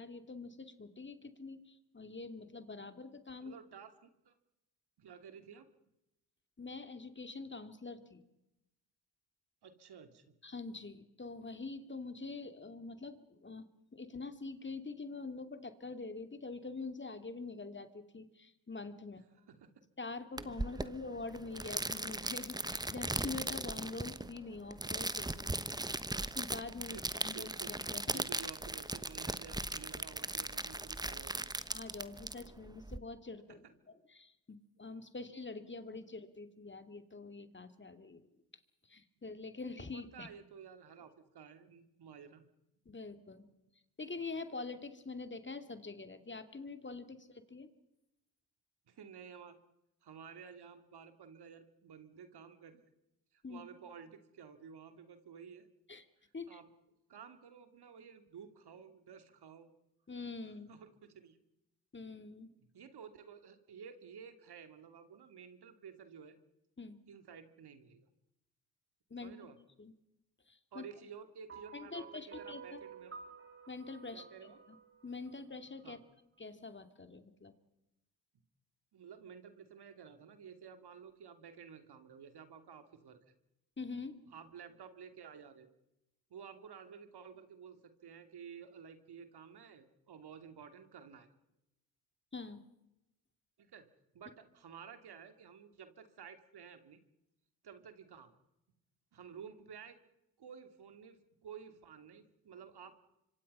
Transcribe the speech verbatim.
यार ये तो मुझसे छोटी है कितनी, और ये मतलब बराबर का काम। मतलब टास्क क्या कर रही थी आप? मैं एजुकेशन काउंसलर थी। अच्छा अच्छा। हाँ जी। तो वही तो मुझे अ, मतलब अ, इतना सीख गई थी कि मैं उन लोग को टक्कर दे रही थी, कभी कभी उनसे आगे भी निकल जाती थी मंथ में। स्टार परफॉर्मर का भी अवार्ड मिल गया था मुझे जबकि मैं तब ऑन रोल थी नहीं, ऑफ रोल थी। बाद में फिर तो एक्सटेंड किया गया था। फिर तो जब आपके बच्चे सुन लेते हैं आप पुलिस में अवार्ड दे रही थी तो फिर तो क्या बात है। आ जाओगी, सच में मुझसे बहुत चिढ़ते थे। स्पेशली लड़कियां बड़ी चिढ़ती थी यार, ये तो ये कहाँ से आ गई। फिर लेकिन ठीक होता है। है, ये तो यार हर ऑफिस का है माजरा। बिल्कुल। लेकिन ये है पॉलिटिक्स, मैंने देखा है सब जगह रहती है, आपकी में भी पॉलिटिक्स रहती है। नहीं, हम हमारे यहाँ जहाँ बारह पंद्रह हजार बंदे काम कर रहे हैं, वहाँ हम्म। पे पॉलिटिक्स क्या होगी? वहाँ पे बस वही है, आप काम करो अपना, वही है, धूप खाओ डस्ट खाओ हम्म। और कुछ नहीं है। हम्म। ये तो देखो, ये ये एक है, मतलब आपको ना मेंटल प्रेशर जो है हम्म। इन साइड पे नहीं मिलेगा। समझ रहे हो आप? मेंटल और एक मतलब चीज और एक चीज और मैटर मेंटल होता है कि प्रेशर अगर आप कैसा? बैकएंड में हो। मेंटल क्या प्रेशर कह रहे हो आप? कैसा? मेंटल प्रेशर हाँ, कैसा, कैसा बात कर रहे हो मतलब? मतलब मेंटल प्रेशर में ये कह रहा था ना कि जैसे आप मान लो कि आप बैकएंड में काम रहे हो, जैसे आप आपका ऑफिस वर्क है, हम्म। आप लैपटॉप लेके आ जा रहे हो, वो आपको रात में भी कॉल करके बोल सकते हैं कि लाइक ये काम है और बहुत इंपॉर्टेंट करना है। हाँ। ठीक है। बट हमारा क्या है कि हम जब तक साइट्स पे हैं अपनी, तब तक ही काम। हम रूम पे आए, कोई फोन नहीं, कोई फान नहीं, मतलब आप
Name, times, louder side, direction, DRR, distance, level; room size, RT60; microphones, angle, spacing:
voice 1, 0.0-3.5 6.6-8.2 10.4-13.7 13.9-19.2 20.0-25.5 26.2-28.2 31.7-33.6 34.1-38.3 38.9-40.3 42.9-43.4 44.0-47.7 53.4-53.6 55.9-56.0 56.3-56.6 60.1-60.7 61.9-62.5 66.8-67.0 69.1-69.3 69.8-69.9 70.5-70.8 71.7-72.8 73.7-74.5 75.0-76.0 76.4-77.5 83.8-84.2 92.3-92.6, left 3 dB, 25° left, 9 dB, 2.6 m, -45 dB
voice 2, 3.4-4.3 5.0-5.7 9.6-10.4 19.3-19.7 20.7-20.9 26.8-27.8 28.1-31.5 33.5-33.6 39.9-42.4 43.6-43.7 48.9-49.6 50.0-52.8 53.3-55.7 56.5-56.7 57.1-59.7 60.7-61.4 62.6-66.4 67.1-68.0 69.2-69.6 70.7-73.1 74.1-74.6 75.8-76.0 78.9-83.3 84.2-85.7 86.3-91.3 93.6-93.9 94.1-97.0 97.6-98.3 99.1-100.0 100.4-103.0, right 7 dB, 60° right, 9 dB, 2.8 m, -53 dB
sound 1, 20.4-33.0, right 2 dB, 10° right, 1.2 m, -39 dB
sound 2, 71.5-75.8, right 6 dB, 30° right, 3.7 m, -52 dB
25.5 x 25.0 x 5.6 m, 0.89 s
supercardioid pair, 60°, 45 cm